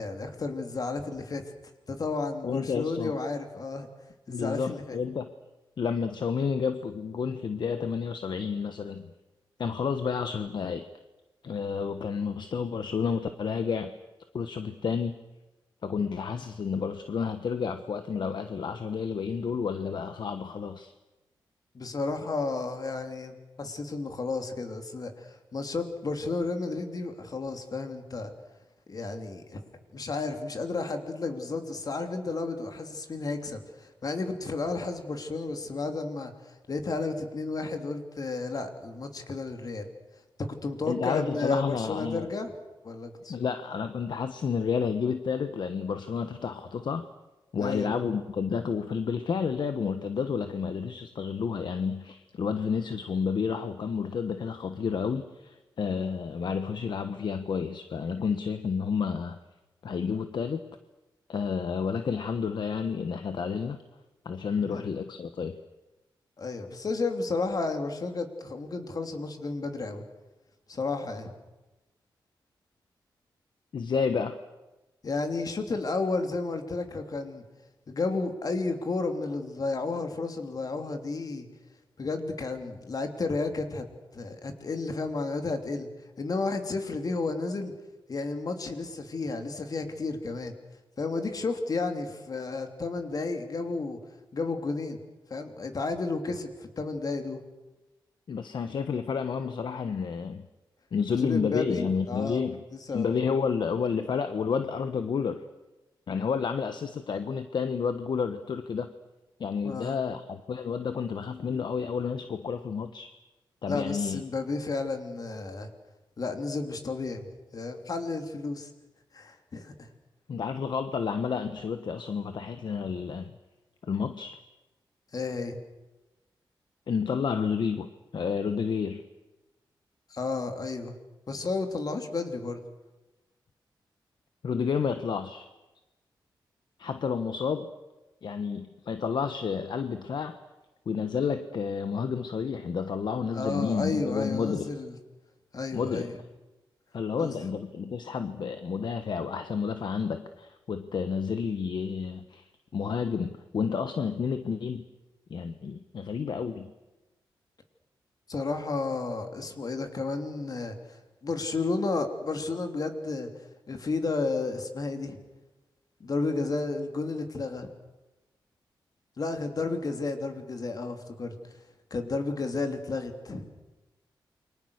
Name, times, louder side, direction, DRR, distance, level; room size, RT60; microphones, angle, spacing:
voice 1, 0.0-1.4 1.9-3.9 4.3-5.0 21.7-28.3 28.9-29.6 29.9-36.3 36.7-39.9 40.4-42.5 42.8-43.4 47.6-48.1 64.7-64.8 66.4-70.0 70.7-71.4 75.0-77.4 77.9-81.5 82.0-83.9 84.1-85.9 86.2-87.7 88.1-90.5 91.0-94.0 94.3-95.0 95.3-97.4 101.2-102.4 102.9-103.1 109.6-110.0 113.7-115.7 116.2-117.3 117.5-118.7 119.1-119.9 125.1-125.6 130.1-130.9 131.3-132.6 143.3-144.9 145.5-146.2 147.2-147.3 158.3-163.3 163.7-165.2 166.0-167.7 169.2-171.3 171.9-173.5, left 3 dB, 50° left, 5 dB, 3.3 m, -32 dB
voice 2, 2.4-3.2 4.3-5.3 5.8-9.1 9.6-10.9 11.4-13.9 14.3-15.1 15.8-20.9 40.9-42.3 43.3-47.0 47.5-59.4 59.8-60.7 61.3-63.8 64.2-65.6 73.7-74.4 98.3-100.5 100.9-102.6 102.9-105.4 106.1-108.9 109.4-113.1 113.6-114.2 120.3-123.3 123.8-124.4 126.9-129.0 134.4-135.5 136.8-137.7 138.2-140.4 140.9-144.7 145.7-146.3 146.9-154.8 155.3-156.7, left 6 dB, 65° left, 9 dB, 1.3 m, -30 dB
28.5 x 24.0 x 6.6 m, 1.1 s
wide cardioid pair, 110°, 8 cm